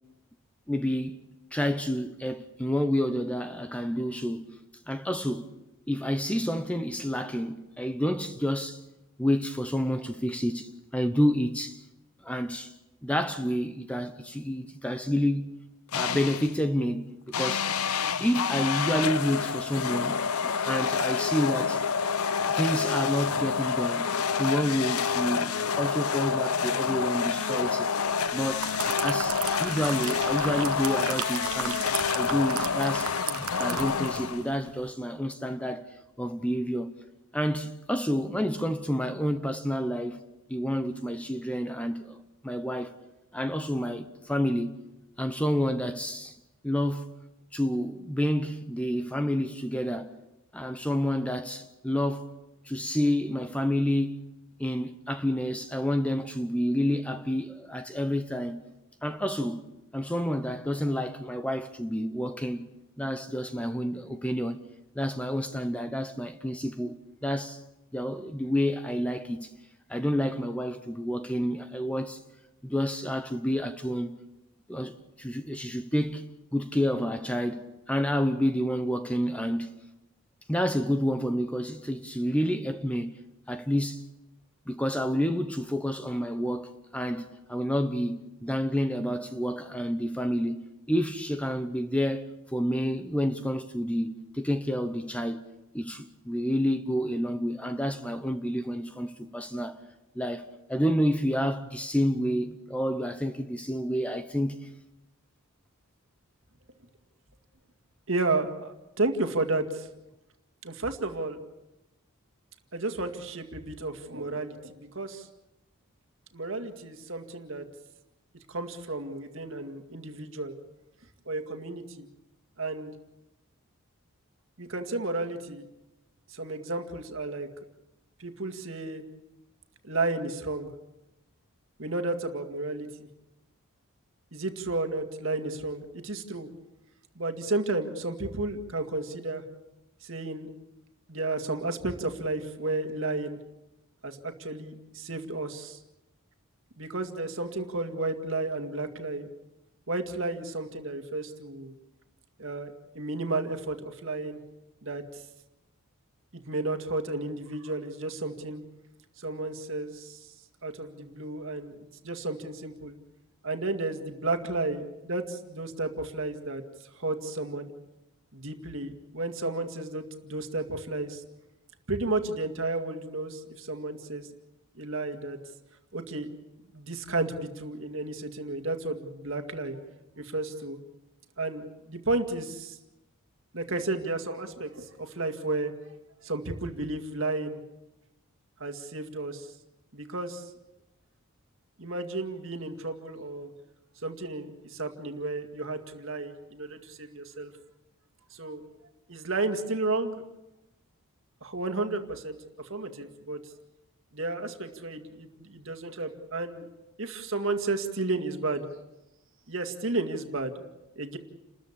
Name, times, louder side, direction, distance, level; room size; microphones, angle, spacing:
voice 1, 0.7-1.2 1.5-4.5 4.9-5.5 5.9-8.8 9.2-11.8 12.2-12.7 13.0-15.5 15.9-17.7 18.2-21.9 22.5-27.9 28.3-28.7 29.0-31.8 32.1-36.9 37.3-40.2 40.5-42.2 42.4-43.0 43.3-44.8 45.2-46.4 46.6-47.1 47.5-50.2 50.5-52.3 52.6-54.3 54.6-58.6 59.0-62.7 63.0-64.6 64.9-67.6 67.9-69.5 69.9-72.2 72.6-74.2 74.7-76.2 76.5-79.8 80.5-83.2 83.5-84.0 84.7-95.4 95.7-99.8 100.1-104.7, equal, 5° left, 0.9 m, -29 dB
sound 1, 15.9-16.6 17.3-34.7, left 6 dB, 85° left, 0.8 m, -28 dB
sound 2, 28.3-34.3 34.6-34.8, right 8 dB, 80° right, 1.2 m, -35 dB
voice 2, 108.1-109.9 110.6-111.4 112.7-115.3 116.3-117.6 118.5-120.6 121.3-122.1 122.6-122.9 124.6-125.6 126.3-127.5 128.2-129.0 129.8-130.7 131.8-133.1 134.3-136.5 137.2-139.4 140.0-140.5 141.1-143.4 144.0-145.8 146.8-149.3 149.9-151.7 152.4-154.4 154.8-155.2 156.3-158.6 159.2-160.3 160.6-161.7 162.0-163.0 163.4-166.6 167.0-167.7 168.3-171.2 171.9-174.3 174.8-175.4 175.9-176.3 176.7-179.8 180.2-180.8 181.4-182.8 183.5-185.7 186.2-187.6 188.6-189.5 189.9-190.5 191.8-193.5 194.0-197.5 198.3-198.6 199.1-200.2 201.4-203.4 204.1-206.7 207.0-208.7 209.5-210.6 211.0-211.2, right 2 dB, 60° right, 2.1 m, -32 dB
30.0 x 14.0 x 8.7 m
head